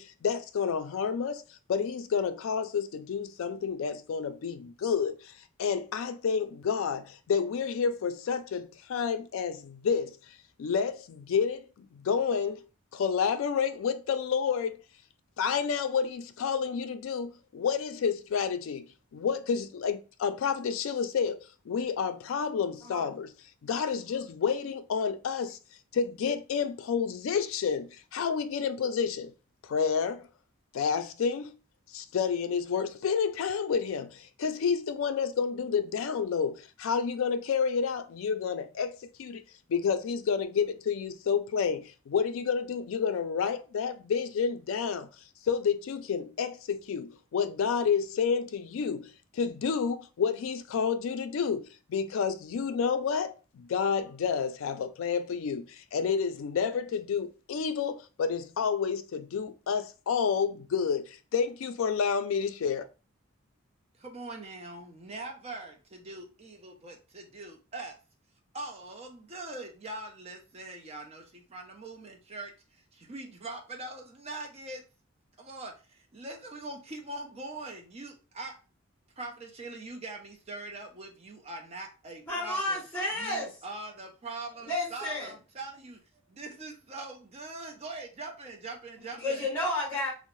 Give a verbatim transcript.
that's going to harm us, but he's going to cause us to do something that's going to be good. And I thank God that we're here for such a time as this. Let's get it going. Collaborate with the Lord. Find out what he's calling you to do. What is his strategy? What, because like uh, Prophet Sheila said, we are problem solvers. God is just waiting on us to get in position. How we get in position? Prayer, fasting, studying his word, spending time with him, because he's the one that's going to do the download. How are you going to carry it out? You're going to execute it because he's going to give it to you so plain. What are you going to do? You're going to write that vision down so that you can execute what God is saying to you to do, what he's called you to do, because you know what? God does have a plan for you, and it is never to do evil, but it's always to do us all good. Thank you for allowing me to share. Come on now, never to do evil, but to do us all good. Y'all listen, y'all know she from the movement church. She be dropping those nuggets. Come on, listen, we're going to keep on going. You, I... Prophet Sheila, you got me stirred up with you are not a problem. Come on, sis. You are the problem. Listen. I'm telling you, this is so good. Go ahead, jump in, jump in, jump in. Because you know I got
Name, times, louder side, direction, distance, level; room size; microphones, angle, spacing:
voice 1, 0.0-1.4 1.7-5.3 5.6-10.2 10.6-12.6 12.9-14.8 15.4-18.9 19.1-23.3 23.6-25.6 25.9-29.3 29.6-30.3 30.7-31.6 31.9-39.4 39.7-45.1 45.4-62.9, left 6 dB, 75° left, 0.3 m, -30 dB
voice 2, 64.0-68.0 68.5-74.8 75.4-78.6 79.2-82.8 83.1-86.0 86.3-89.5, right 2 dB, 30° right, 0.5 m, -42 dB
voice 3, 82.3-83.5 84.6-85.3 89.1-90.1, left 1 dB, 10° left, 0.8 m, -31 dB
2.6 x 2.0 x 3.0 m
head